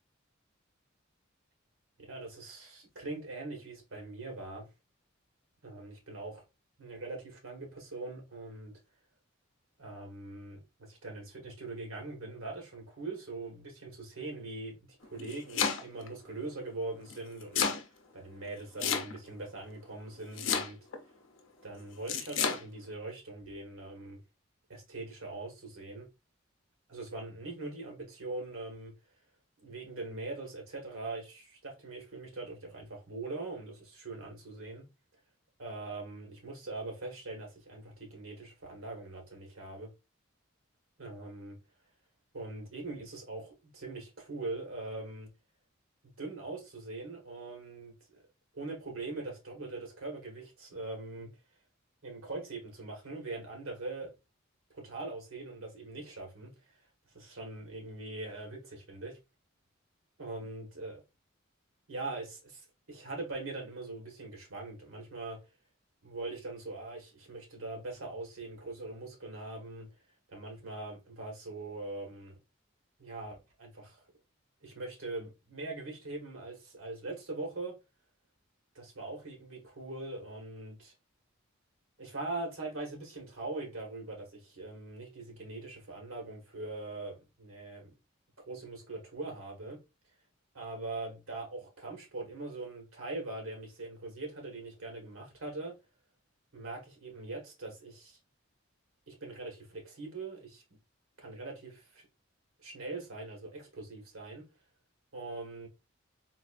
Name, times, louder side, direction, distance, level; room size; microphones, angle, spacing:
voice 1, 2.0-4.7 5.6-6.4 6.8-8.7 9.8-17.7 18.1-20.8 21.6-24.2 24.7-26.1 26.9-28.9 29.6-34.9 35.6-39.9 41.0-41.6 42.3-45.3 46.2-48.2 48.5-51.4 52.0-54.1 54.7-56.8 57.1-59.2 60.2-61.0 61.9-65.4 66.0-69.9 70.3-72.4 73.0-74.1 74.6-77.8 78.7-80.9 82.0-87.9 88.4-89.8 90.5-95.7 96.5-98.2 99.1-100.6 101.2-102.1 102.6-104.5 105.1-105.7, right 2 dB, 85° right, 1.2 m, -42 dB
Domestic sounds home sounds, 15.0-16.1 17.1-17.8 18.8-19.4 20.4-21.0 22.1-22.6, left 6 dB, 70° left, 0.5 m, -30 dB
3.9 x 2.4 x 2.4 m
head